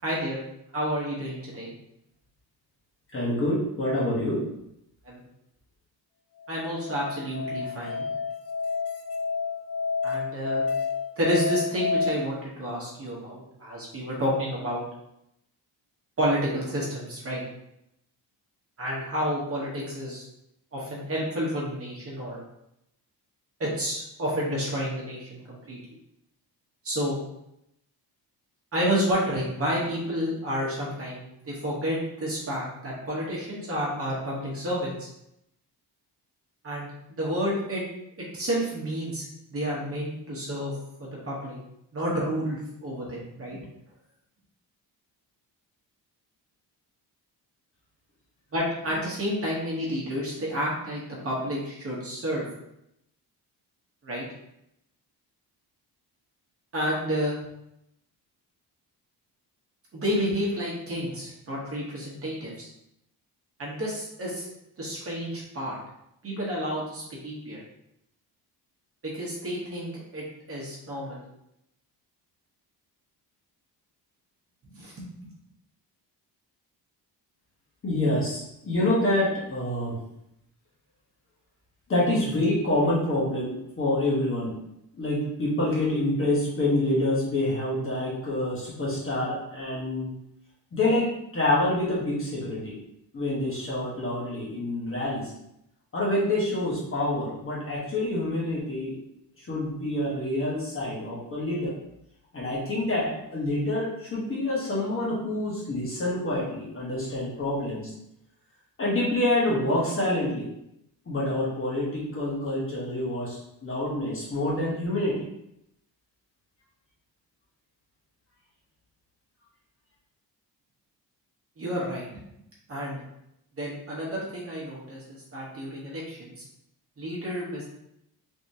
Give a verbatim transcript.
Hi there. How are you doing today? I'm good. What about you? I'm I'm also absolutely fine. And uh, there is this thing which I wanted to ask you about as we were talking about political systems, right? And how politics is often helpful for the nation or it's often destroying the nation completely. So I was wondering why people are sometimes they forget this fact that politicians are our public servants, and the word it itself means they are meant to serve for the public, not rule f- over them, right? But at the same time, many leaders they act like the public should serve, right? And uh, they behave like kings, not representatives. And this is the strange part. People allow this behavior because they think it is normal. Yes, you know that uh, that is very common problem for everyone. Like people get impressed when leaders behave like a superstar, and they like travel with a big security when they shout loudly in rallies or when they shows power. But actually, humility should be a real side of a leader. And I think that a leader should be a someone who's listen quietly, understand problems, and deeply and work silently. But our political culture rewards loudness more than humanity. You are right. And then another thing I notice is that during elections, leader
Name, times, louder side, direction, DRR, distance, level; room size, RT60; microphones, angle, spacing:
voice 1, 0.0-0.4 0.7-1.7 5.0-5.2 6.5-8.1 10.0-10.7 11.2-14.8 16.2-17.4 18.8-20.2 20.7-22.4 23.6-25.8 26.8-27.1 28.7-35.1 36.6-37.8 38.2-40.7 41.0-41.6 41.9-43.6 48.5-52.4 54.0-54.2 56.7-57.4 59.9-62.7 63.6-64.5 64.8-65.8 66.2-67.6 69.0-71.2 74.7-75.1 121.6-122.1 122.7-123.0 123.6-125.0 125.3-126.4 127.0-127.6, equal, 35° right, -5 dB, 1.0 m, -30 dB
voice 2, 3.1-4.4 77.8-80.0 81.9-84.5 85.0-90.1 90.7-92.7 93.1-95.3 95.9-98.9 99.4-101.7 102.3-107.9 108.8-110.5 111.1-115.2, left 1 dB, 30° left, -6 dB, 1.0 m, -27 dB
Musical instrument, 6.4-12.1, left 5 dB, 90° left, 0.6 m, -29 dB
3.5 x 2.9 x 2.7 m, 0.82 s
cardioid pair, 155°, 40 cm